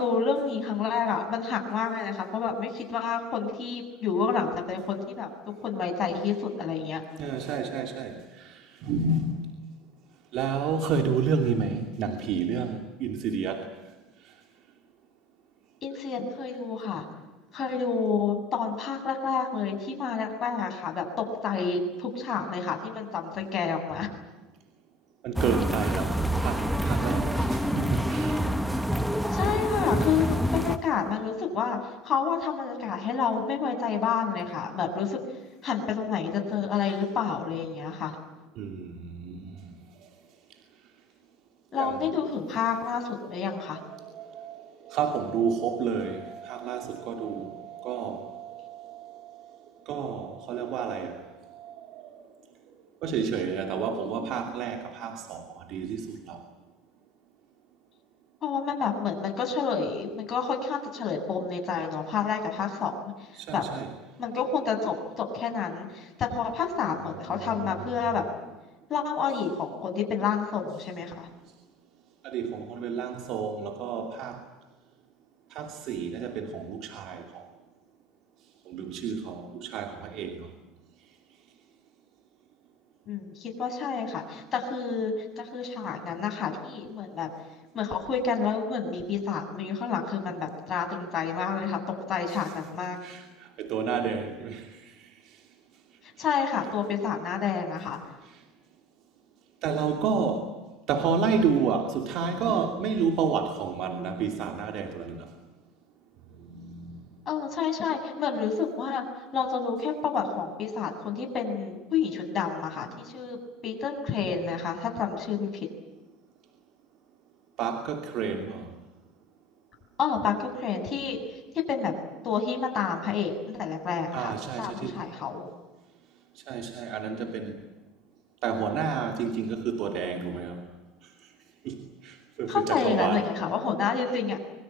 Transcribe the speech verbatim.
เออ เรื่องนี้ครั้งแรกอะมันหักมากเลยนะคะ เพราะแบบไม่คิดว่าคนที่อยู่เบื้องหลังจะเป็นคนที่แบบทุกคนไว้ใจที่สุด อะไรอย่างเงี้ย เออ ใช่ ๆ ๆ แล้วเคยดูเรื่องนี้ไหม หนังผีเรื่อง Insidious Insidious เคยดูค่ะ เคยดูตอนภาคแรก ๆ เลยที่มาแรก ๆ อะค่ะ แบบตกใจทุกฉากเลยค่ะ ที่มัน jump scare ออกมา มันเกินไปกับภาคภาคแรก ใช่ค่ะ คือบรรยากาศมันรู้สึกว่า เขาอะทำบรรยากาศให้เราไม่ไว้ใจบ้านเลยค่ะ แบบรู้สึกหันไปตรงไหนจะเจออะไรหรือเปล่า อะไรอย่างเงี้ยค่ะ อืม อเราย่าง ได้ดูถึงภาคล่าสุดหรือยังคะ? ครับผมดูครบเลย ภาคล่าสุดก็ดู ก็ ก็เขาเรียกว่าอะไรอะ ก็เฉย ๆ นะ แต่ว่าผมว่าภาคแรกกับภาค สอง อะดีที่สุดแล้ว เพราะว่ามันแบบเหมือนมันก็เฉลย มันก็ค่อนข้างจะเฉลยปมในใจเนาะ ภาคแรกกับภาค สอง ใแบบช่ ๆ มันก็ควรจะจบ จบแค่นั้น แต่พอภาค สาม เหมือนเขาทำมาเพื่อแบบเล่าอดีตของคนที่เป็นร่างทรงใช่ไหมคะ? อดีตของคนเป็นร่างทรง แล้วก็ภาค ภาค สี่ น่าจะเป็นของลูกชายของ ผมลืมชื่อเขา ลูกชายของพระเอกเนาะ อืม คิดว่าใช่ค่ะ แต่คือ แต่คือฉากนั้นน่ะค่ะ ที่เหมือนแบบ เหมือนเขาคุยกันแล้วเหมือนมีปีศาจมาอยู่ข้างหลัง คือมันแบบตราตรึงใจมากเลยค่ะ ตกใจฉากนั้นมาก ไอ้ตัวหน้าแดง ใช่ไหม? ใช่ค่ะ ตัวปีศาจหน้าแดงอะค่ะ แต่เราก็ แต่พอไล่ดูอะ สุดท้ายก็ไม่รู้ประวัติของมันนะ ปีศาจหน้าแดงตัวนั้นน่ะ เออ ใช่ ๆ เหมือนรู้สึกว่าเราจะรู้แค่ประวัติของปีศาจคนที่เป็นผู้หญิงชุดดำอะค่ะ ที่ชื่อ Peter Crane นะคะ ถ้าจำชื่อไม่ผิด Parker Crane เปล่า? เออ Parker Crane ที่ ที่เป็นแบบตัวที่มาตามพระเอกตั้งแต่แรก ๆ ออะา ค่ะ ใช่ ตามๆ ทีู่ ่ชายเขา ใช่ ๆ อันนั้นจะเป็น แต่หัวหน้าจริง ๆ ก็คือตัวแดง ถูกไหมครับ? ก็คเืข้าอใจจักรวอย่างนั้นาล นเหมือนกันค่ะว่า หัวหน้าจริง ๆ อะ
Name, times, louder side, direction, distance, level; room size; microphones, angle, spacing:
voice 1, 0.0-5.3 5.6-7.0 15.8-17.0 17.5-24.1 29.3-31.8 32.0-35.2 35.6-38.2 41.7-43.8 58.4-63.0 63.5-63.6 64.2-68.2 68.9-71.3 83.1-87.3 87.7-91.8 92.1-93.0 96.2-98.0 107.3-109.0 109.3-113.4 113.6-115.7 120.0-121.2 121.5-121.9 122.2-124.3 124.6-125.4 132.5-134.4, left 6 dB, 40° left, 7.7 m, -29 dB
voice 2, 7.2-9.5 10.3-13.7 14.2-14.3 25.2-28.9 38.6-39.7 40.0-40.1 41.8-42.2 43.2-49.4 49.9-52.2 53.0-56.5 63.3-64.0 67.3-67.8 72.2-74.5 75.5-77.5 78.7-80.5 92.3-92.5 93.0-95.4 98.2-98.4 99.6-100.5 100.9-105.3 106.5-107.2 117.6-118.8 124.1-125.0 126.3-127.6 128.4-130.7 131.0-131.1 131.6-133.3 134.1-134.2, right 6 dB, 60° right, 2.7 m, -31 dB
sound 1, 25.4-30.8, equal, ahead, 1.4 m, -27 dB
25.0 x 23.0 x 9.1 m
supercardioid pair, 105°, 0 cm